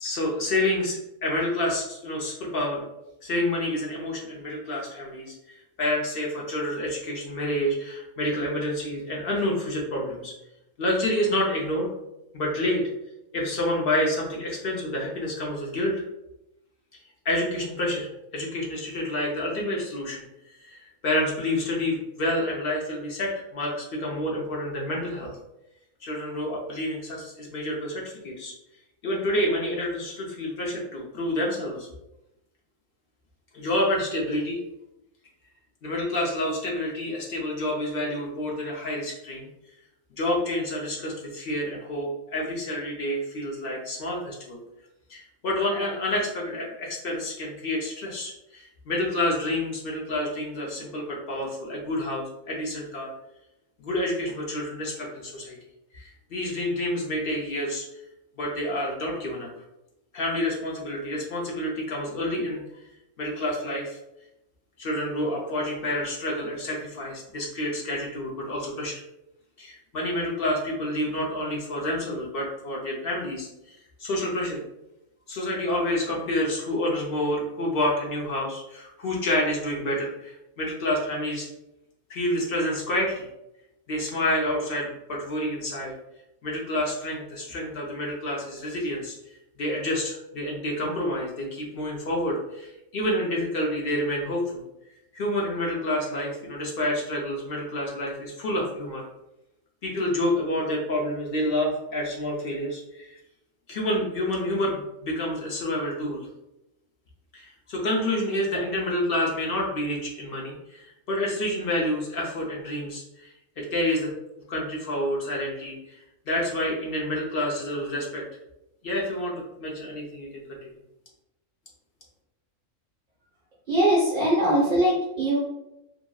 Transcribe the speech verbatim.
So savings a middle class, you know, superpower. Saving money is an emotion in middle class families. Parents save for children's education, marriage, medical emergencies, and unknown future problems. Luxury is not ignored, but delayed. If someone buys something expensive, the happiness comes with guilt. Education pressure. Education is treated like the ultimate solution. Parents believe study well and life will be set. Marks become more important than mental health. Children grow up believing success is measured by certificates. Even today, many adults still feel pressure to prove themselves. Job and stability. The middle class loves stability. A stable job is valued more than a high risk dream. Job changes are discussed with fear and hope. Every salary day feels like a small festival. But one un- unexpected e- expense can create stress. Middle class dreams, middle class dreams are simple but powerful. A good house, a decent car, good education for children, respect in society. These dream dreams may take years, but they are not given up. Family responsibility. Responsibility comes early in middle class life. Children grow up watching parents struggle and sacrifice. This creates gratitude but also pressure. Many middle class people live not only for themselves but for their families. Social pressure. Society always compares who earns more, who bought a new house, whose child is doing better. Middle class families feel this presence quietly. They smile outside but worry inside. Middle class strength, the strength of the middle class is resilience. They adjust, they, they compromise, they keep moving forward. Even in difficulty, they remain hopeful. Humor in middle class life, you know, despite struggles, middle class life is full of humor. People joke about their problems, they laugh at small failures. Human, human humor becomes a survival tool. So conclusion is the Indian middle class may not be rich in money, but it's rich in values, effort, and dreams. It carries the country forward silently. That's why Indian middle class deserves respect. Yeah, if you want to mention anything, you can continue. Yes, and also like you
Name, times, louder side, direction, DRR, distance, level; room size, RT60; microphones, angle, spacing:
voice 1, 0.0-2.8 3.2-10.3 10.8-11.9 12.3-12.8 13.3-16.0 17.2-20.2 20.7-25.4 26.0-28.5 29.0-31.9 33.5-34.6 35.8-39.5 40.2-44.6 45.1-53.1 53.8-55.6 55.9-57.8 58.4-59.5 60.1-62.6 63.2-64.0 64.8-69.0 69.6-73.5 74.0-74.6 75.3-81.5 82.1-83.3 83.9-85.9 86.4-89.1 89.6-94.4 95.1-99.0 99.8-103.2 103.7-106.3 107.3-113.3 113.6-114.1 114.5-116.0 116.3-118.2 118.8-120.8, left 1 dB, 60° left, -2 dB, 0.7 m, -28 dB
voice 2, 123.7-125.4, right 1 dB, 45° right, -7 dB, 0.8 m, -21 dB
2.8 x 2.4 x 2.2 m, 0.88 s
omnidirectional pair, 1.4 m